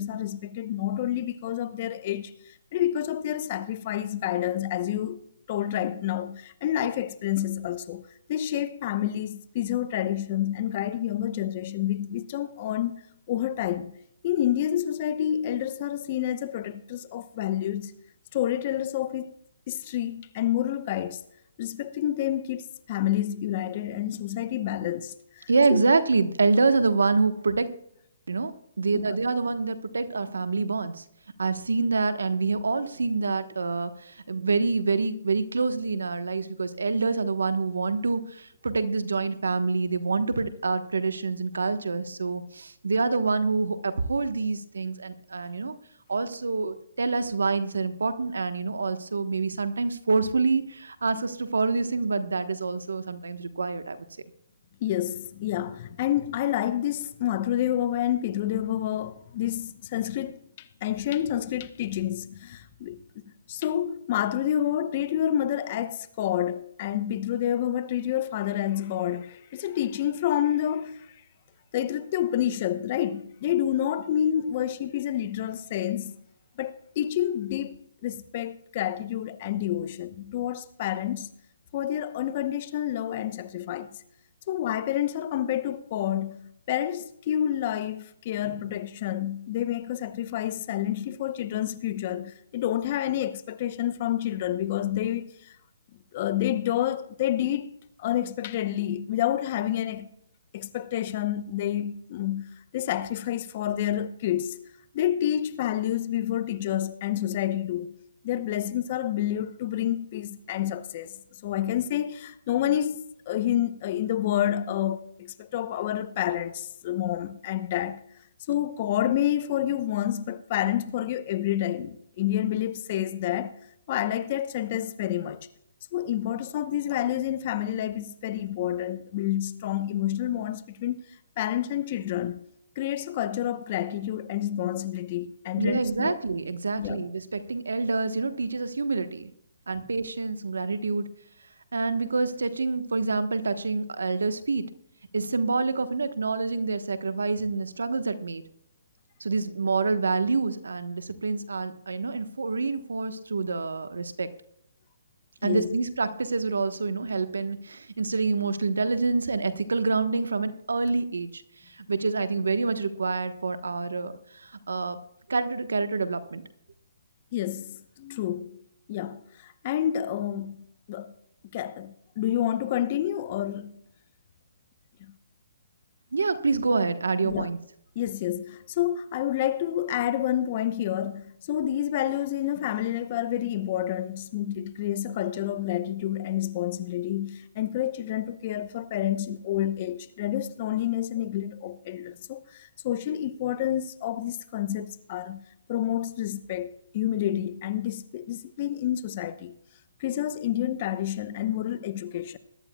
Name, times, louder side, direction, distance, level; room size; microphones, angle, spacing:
voice 1, 0.0-5.2 5.5-8.0 8.3-13.0 13.3-14.0 14.2-17.9 18.3-19.3 19.7-21.2 21.6-25.9 54.8-63.0 63.5-71.1 71.7-76.1 76.6-81.3 81.7-84.0 84.5-95.6 96.1-97.7 98.0-100.1 100.5-104.6 104.9-108.0 108.2-118.0 118.5-123.6 123.9-125.5 125.9-131.1 131.4-132.4 132.8-136.2 136.8-137.1 155.4-155.7 167.3-168.6 168.9-170.6 170.9-171.1 171.5-173.8 175.0-175.1 177.2-177.5 177.9-195.4 195.7-199.6 200.0-202.4, left 11 dB, 35° left, 0.8 m, -29 dB
voice 2, 25.5-27.7 28.3-28.5 28.8-31.0 31.4-45.7 46.1-54.0 135.6-139.3 139.7-141.0 141.7-144.6 145.1-148.4 149.2-154.3 155.4-161.4 161.8-165.0 165.3-166.4 176.1-177.6, right 4 dB, 90° right, 1.2 m, -26 dB
21.5 x 11.5 x 2.3 m
hypercardioid pair, 155°, 0 cm